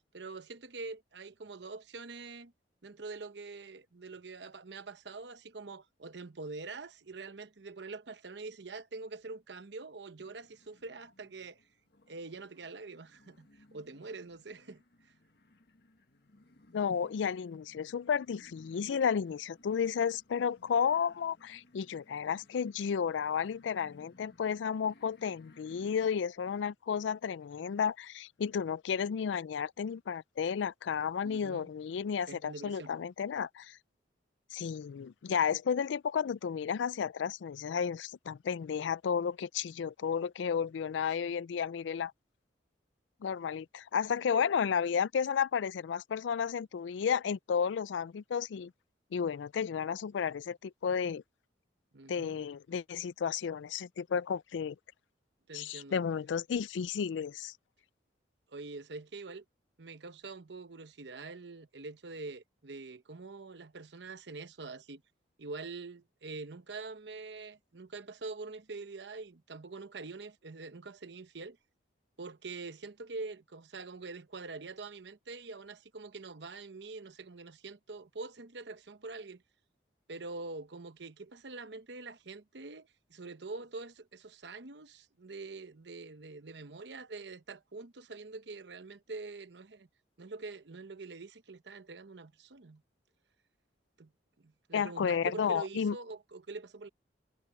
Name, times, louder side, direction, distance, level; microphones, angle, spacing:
voice 1, 0.1-2.5 2.8-11.6 12.1-14.8 31.2-31.7 32.3-32.9 51.9-52.4 55.5-56.0 58.5-59.4 59.8-65.0 65.4-71.6 72.2-79.4 80.1-89.9 90.2-92.8 94.0-94.1 94.4-96.9, right 3 dB, 70° right, 1.0 m, -45 dB
sound 1, 10.2-25.9, left 2 dB, 65° left, 1.6 m, -63 dB
voice 2, 16.7-33.8 34.5-42.1 43.2-48.7 49.1-51.2 52.1-54.8 55.5-57.5 94.7-96.0, left 7 dB, 85° left, 0.4 m, -32 dB
head